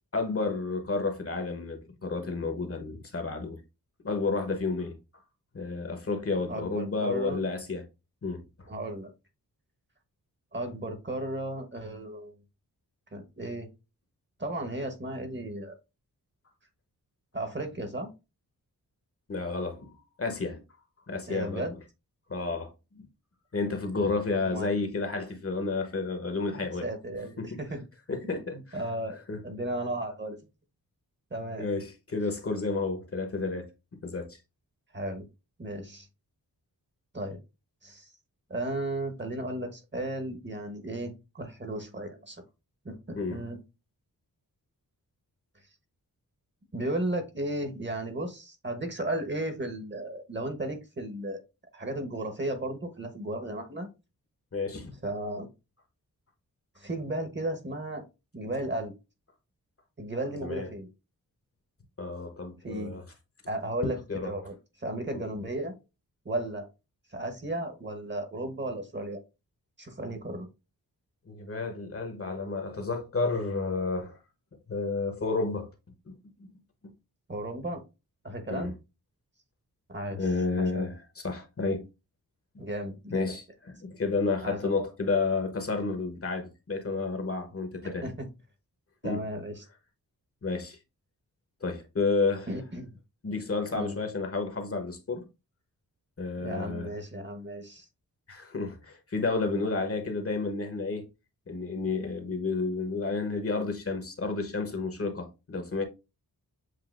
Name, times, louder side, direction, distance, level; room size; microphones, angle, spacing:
voice 1, 0.1-3.6 4.0-5.0 5.5-7.8 8.2-8.4 19.3-20.6 21.1-21.8 22.3-23.1 23.5-26.9 27.4-27.6 28.1-28.8 29.3-29.4 31.6-33.7 34.0-34.4 43.2-43.4 54.5-54.9 60.4-60.7 62.0-63.0 63.8-64.3 65.1-65.3 71.3-74.2 74.7-75.7 76.1-76.5 78.5-78.7 80.1-81.8 82.5-82.7 83.1-88.0 89.0-89.2 90.4-90.8 91.6-92.5 93.2-95.2 96.2-96.9 98.3-101.1 101.5-105.8, left 3 dB, 40° left, 1.0 m, -31 dB
voice 2, 6.5-7.4 8.7-9.1 10.5-12.4 13.1-13.7 14.4-15.8 17.3-18.1 21.3-21.7 24.4-24.7 26.5-27.8 28.2-29.2 29.4-30.4 31.3-31.7 34.9-35.2 35.6-36.1 37.1-37.4 37.8-38.1 38.5-42.4 42.8-43.6 46.7-51.4 51.7-53.9 55.0-55.5 56.8-58.0 58.3-58.9 60.0-60.9 62.6-62.9 63.5-65.7 66.2-66.7 67.1-69.2 69.8-70.5 77.3-77.8 78.2-78.7 79.9-80.3 80.6-80.9 82.6-83.3 84.4-84.8 87.8-88.3 89.0-89.7 92.5-92.9 93.7-94.0 96.4-97.9, right 1 dB, 30° right, 1.1 m, -34 dB
7.6 x 2.6 x 2.5 m
wide cardioid pair, 80°, 37 cm